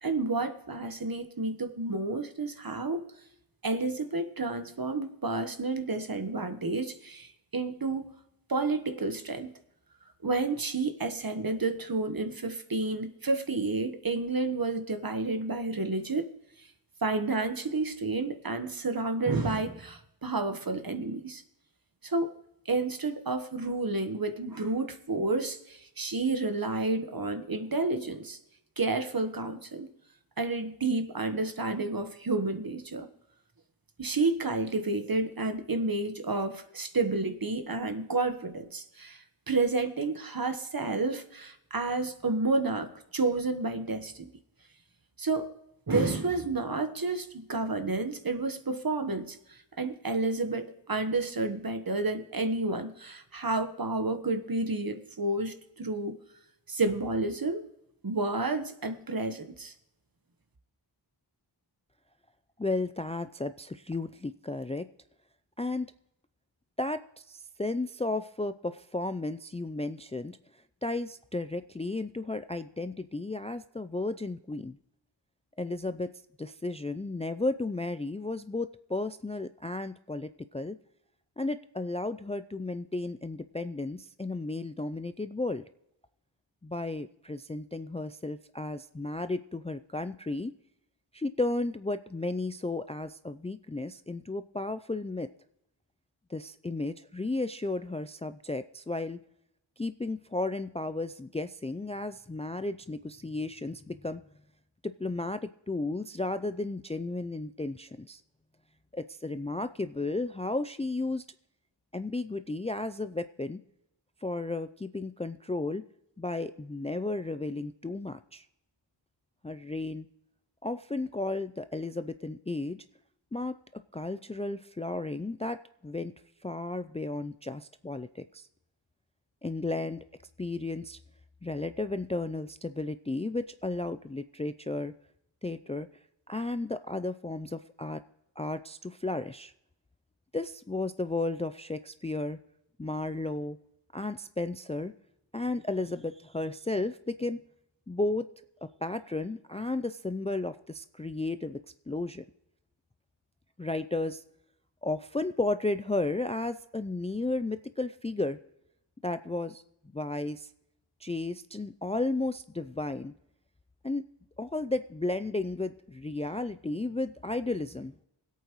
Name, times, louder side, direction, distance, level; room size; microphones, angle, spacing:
voice 1, 0.0-3.0 3.6-8.1 8.5-9.5 10.2-16.3 17.0-21.4 22.0-22.3 22.6-28.4 28.8-29.9 30.4-33.1 34.0-44.3 45.2-45.5 45.9-56.2 56.7-57.6 58.0-59.7, right 3 dB, 45° right, 1.3 m, -30 dB
voice 2, 62.6-64.9 65.6-65.9 66.8-70.4 70.8-74.8 75.6-76.1 76.4-80.8 81.4-85.6 86.6-90.5 91.1-95.3 96.3-99.2 99.8-104.2 104.8-108.2 108.9-111.2 111.9-113.6 114.2-115.8 116.2-118.4 119.4-120.1 120.6-122.8 123.3-126.1 126.4-128.5 129.4-130.0 130.4-131.0 131.4-134.9 135.4-135.9 136.3-138.0 138.4-139.5 140.3-142.4 142.8-143.6 143.9-144.9 145.3-147.4 147.9-148.3 148.8-151.6 151.9-152.2 153.6-154.2 154.8-158.4 159.0-159.6 159.9-160.5 161.0-163.1 163.8-164.0 164.4-167.9, left 2 dB, 15° left, 0.4 m, -33 dB
21.5 x 8.5 x 3.1 m
cardioid pair, 40°, 47 cm